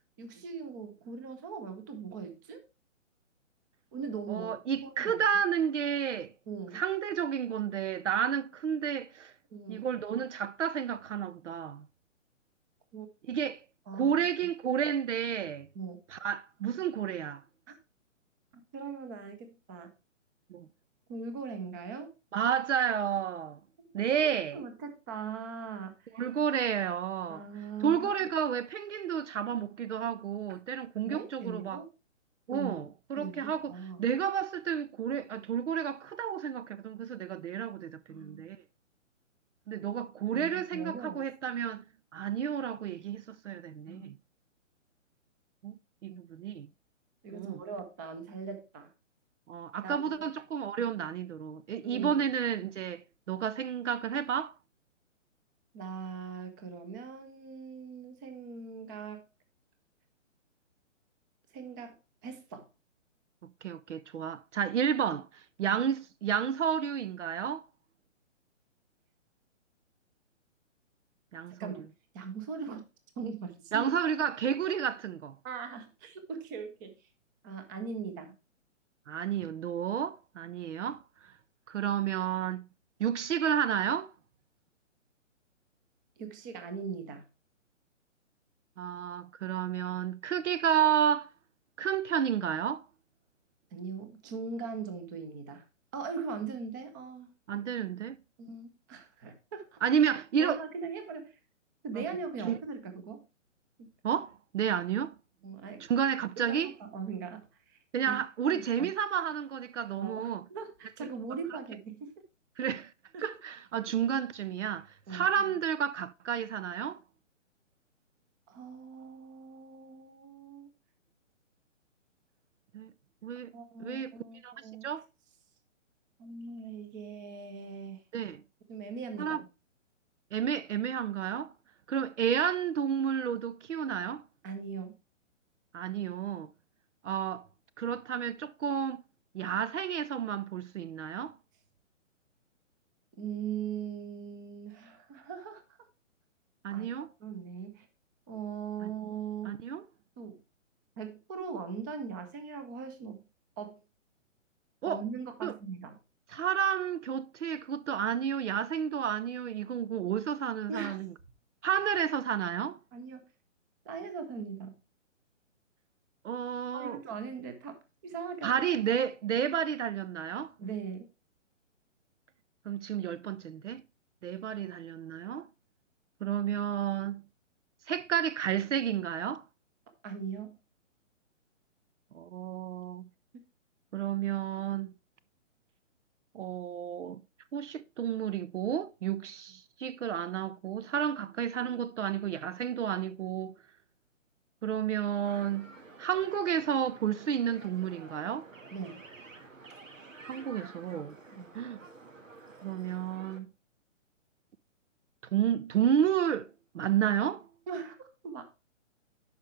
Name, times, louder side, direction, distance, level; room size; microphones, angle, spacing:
voice 1, 0.2-2.6 3.9-4.6 4.8-5.3 6.5-6.8 9.5-9.8 12.9-13.1 13.9-14.5 15.7-16.0 17.7-17.8 18.5-19.9 21.1-22.1 23.8-26.1 27.3-28.1 31.1-31.9 32.5-32.9 33.1-34.1 38.1-38.5 40.2-41.2 43.9-44.1 46.1-46.2 47.2-48.9 49.8-50.3 51.8-52.3 55.7-59.2 61.5-62.7 65.7-65.8 71.6-71.9 72.1-72.8 73.2-73.9 75.4-76.9 77.4-78.4 86.2-87.2 93.7-95.6 95.9-97.3 98.4-99.8 100.4-101.3 101.8-103.2 103.8-103.9 105.4-105.9 106.4-107.8 108.1-108.2 108.5-108.9 110.0-112.1 113.1-113.3 115.1-115.6 118.5-120.7 123.5-124.9 126.2-128.0 128.7-129.4 134.4-135.0 143.2-145.6 146.7-146.9 147.2-147.9 148.3-149.6 150.2-150.4 151.0-153.2 153.6-153.8 154.8-156.0 160.7-161.0 162.9-163.2 163.8-164.8 166.7-168.6 170.6-171.1 180.0-180.6 198.7-199.0 201.3-201.5 207.7-208.4, right 6 dB, 15° right, 0.6 m, -40 dB
voice 2, 4.3-6.3 6.7-9.3 9.7-11.9 13.3-13.6 14.0-15.7 16.1-17.4 20.5-20.7 22.3-23.6 23.9-24.6 26.1-27.4 27.8-31.8 32.5-33.7 34.0-38.6 39.7-41.8 42.1-44.2 45.6-46.7 47.3-47.6 49.5-54.5 63.6-65.3 65.6-67.6 71.3-71.7 73.7-75.4 79.1-81.3 81.7-82.7 83.0-84.1 88.8-91.3 91.8-92.8 97.5-98.2 99.8-100.6 101.9-102.1 102.4-102.6 104.0-105.1 105.9-106.7 107.9-110.4 112.6-112.9 113.2-117.0 122.7-122.9 123.2-123.5 123.8-124.1 124.4-124.5 124.8-125.0 128.1-128.4 129.2-129.4 130.3-131.5 131.9-134.2 135.7-136.5 137.0-137.4 137.8-139.0 139.3-141.4 146.6-147.1 148.8-148.9 149.5-149.8 154.8-155.0 155.4-155.5 156.3-161.1 161.6-162.8 166.2-167.0 168.4-170.5 172.7-173.8 174.2-175.5 176.2-177.2 177.9-179.4 182.1-183.1 183.9-184.9 186.3-187.2 187.5-193.5 194.6-195.7 196.0-198.5 200.2-201.2 201.5-201.8 202.6-203.5 205.3-206.5 206.7-207.5, right 9 dB, 65° right, 0.5 m, -31 dB
sound 1, 195.2-203.4, right 3 dB, 85° right, 1.6 m, -51 dB
10.5 x 5.1 x 3.1 m
hypercardioid pair, 150°, 38 cm